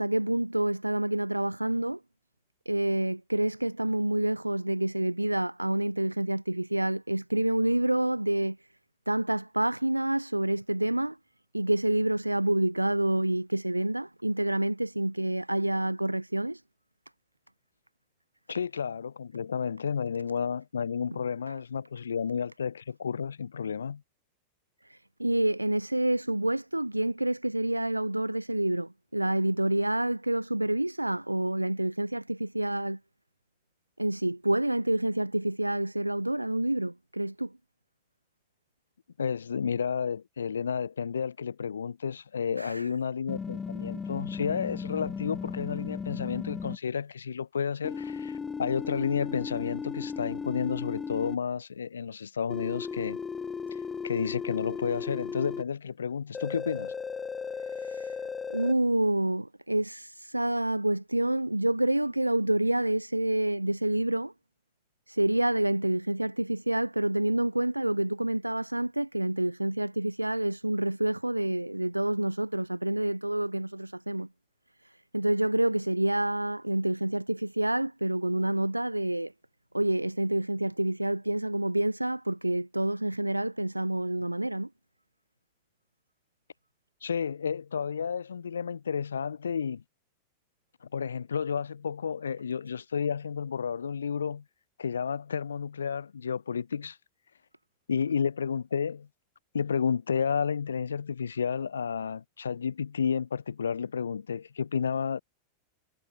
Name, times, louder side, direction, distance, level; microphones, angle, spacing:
voice 1, 0.0-2.0 2.7-8.6 9.1-11.2 11.5-16.6 21.5-21.6 24.8-33.0 34.0-37.5 42.6-42.9 57.7-58.2 58.5-64.3 65.1-74.3 74.8-79.3 79.7-84.7, right 1 dB, 85° right, 0.5 m, -28 dB
voice 2, 18.5-24.0 39.2-53.2 53.7-56.9 87.0-89.8 90.8-94.4 94.8-97.0 97.9-99.1 99.5-105.2, left 6 dB, 70° left, 0.8 m, -31 dB
sound 1, 43.3-46.8 47.8-51.4 52.5-55.6 56.3-58.7, left 5 dB, 15° left, 0.4 m, -36 dB
figure-of-eight pair, 90°, 0 cm